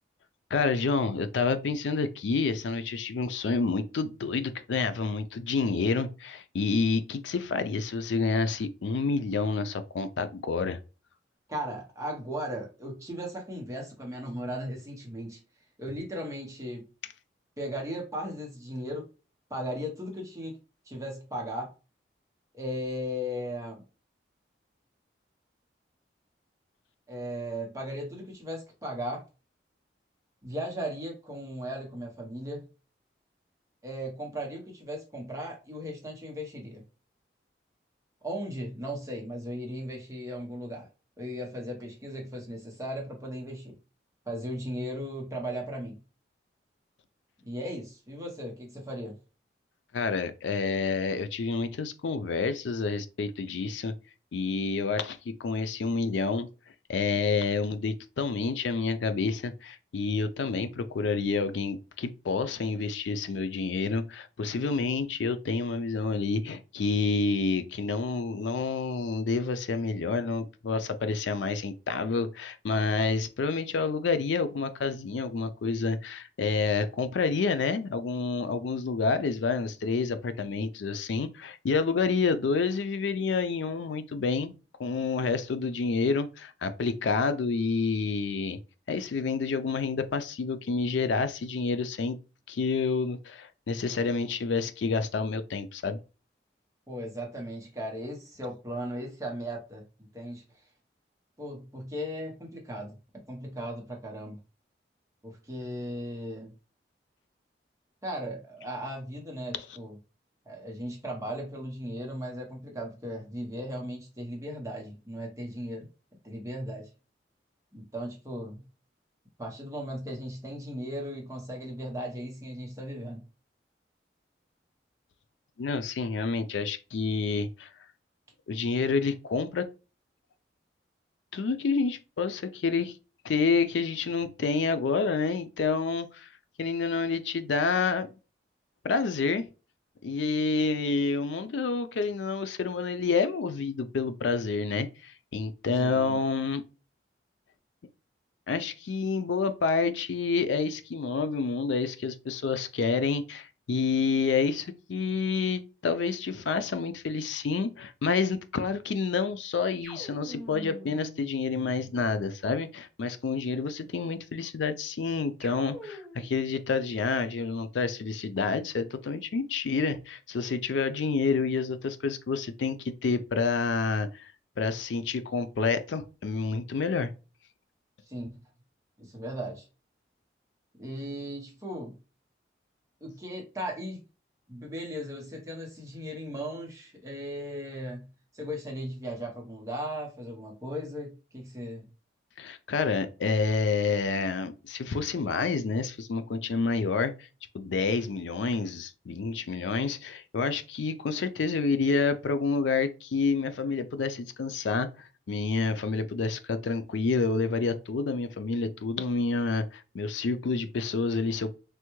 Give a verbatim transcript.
Cara, João, eu tava pensando aqui, essa noite eu tive um sonho muito doido que eu ganhava muito dinheiro. E o que que você faria se você ganhasse um milhão na sua conta agora? Cara, agora eu tive essa conversa com a minha namorada recentemente. Eu literalmente pegaria parte desse dinheiro, pagaria tudo que eu tinha, tivesse que pagar, é, é, pagaria tudo que eu tivesse que pagar, viajaria com ela e com minha família, é, compraria o que eu tivesse que comprar e o restante eu investiria. Onde? Não sei, mas eu iria investir em algum lugar. Eu ia fazer a pesquisa que fosse necessária para poder investir. Fazer o dinheiro trabalhar para mim. E é isso. E você? O que que você faria? Cara, é, eu tive muitas conversas a respeito disso e eu acho que com esse um milhão é, eu mudei totalmente a minha cabeça e eu também procuraria alguém que possa investir esse meu dinheiro. Possivelmente eu tenho uma visão ali que, que não, não deva ser a melhor, não possa parecer a mais rentável, mas provavelmente eu alugaria alguma casinha, alguma coisa é, compraria, né, algum, alguns lugares, vai, uns três apartamentos assim, e alugaria dois e viveria em um muito bem, com o resto do dinheiro aplicado e é isso, vivendo de alguma renda passiva que me gerasse dinheiro sem que eu necessariamente tivesse que gastar o meu tempo, sabe? Pô, exatamente, cara. Esse é o plano, esse é a meta, entende? Pô, porque é complicado. É complicado pra caramba. Porque, cara, a, a vida, né? Tipo, a, a gente trabalha pelo dinheiro, mas é complicado, porque viver é realmente ter liberdade, não é ter dinheiro, é ter liberdade. Então, tipo, a partir do momento que a gente tem dinheiro e consegue liberdade, aí sim a gente tá vivendo. Não, sim, realmente, acho que o dinheiro ele compra tudo que a gente possa querer ter, que a gente não tem agora, né? Então, querendo ou não, ele te dá prazer. E o mundo, querendo ou não, o ser humano, ele é movido pelo prazer, né? Sim. Então, acho que em boa parte é isso que move o mundo, é isso que as pessoas querem. E é isso que talvez te faça muito feliz, sim, mas claro que não só isso, não se pode apenas ter dinheiro e mais nada, sabe? Mas com o dinheiro você tem muita felicidade, sim. Então, aquele ditado de ah, dinheiro não traz felicidade, isso é totalmente mentira. Se você tiver o dinheiro e as outras coisas que você tem que ter para para se sentir completo, é muito melhor. Sim, isso é verdade. E, tipo, o que tá. E beleza, você tendo esse dinheiro em mãos, é, você gostaria de viajar para algum lugar, fazer alguma coisa? O que que você. Cara, é, se fosse mais, né? Se fosse uma quantia maior, tipo dez milhões, vinte milhões, eu acho que com certeza eu iria para algum lugar que minha família pudesse descansar, minha família pudesse ficar tranquila, eu levaria toda a minha família, todo minha, meu círculo de pessoas ali, se eu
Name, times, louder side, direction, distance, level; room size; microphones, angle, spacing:
voice 1, 0.5-10.8 49.9-53.9 54.3-56.5 56.9-84.5 84.8-88.6 88.9-92.2 92.5-96.0 125.6-127.7 128.5-129.6 131.3-132.9 133.2-136.3 136.6-138.1 138.8-139.4 140.0-146.6 148.5-174.3 174.6-177.1 192.4-197.1 197.5-204.9 205.3-211.6, left 4 dB, 90° left, 0.4 m, -28 dB
voice 2, 11.5-15.4 15.8-16.9 17.6-19.0 19.5-20.6 20.9-21.7 22.5-23.9 27.1-29.2 30.4-32.6 33.8-36.8 38.2-40.9 41.2-43.8 44.3-46.0 47.4-49.2 96.9-100.4 101.4-104.4 105.2-106.5 108.0-110.0 110.5-115.9 116.2-116.9 117.7-118.6 119.4-123.3 145.8-146.2 178.1-178.4 179.0-179.7 180.8-182.0 183.0-184.0 184.5-188.1 188.3-191.9, equal, 15° right, 0.8 m, -37 dB
sound 1, 159.8-162.3 165.4-166.4, equal, 5° left, 1.1 m, -45 dB
3.3 x 2.2 x 3.0 m
head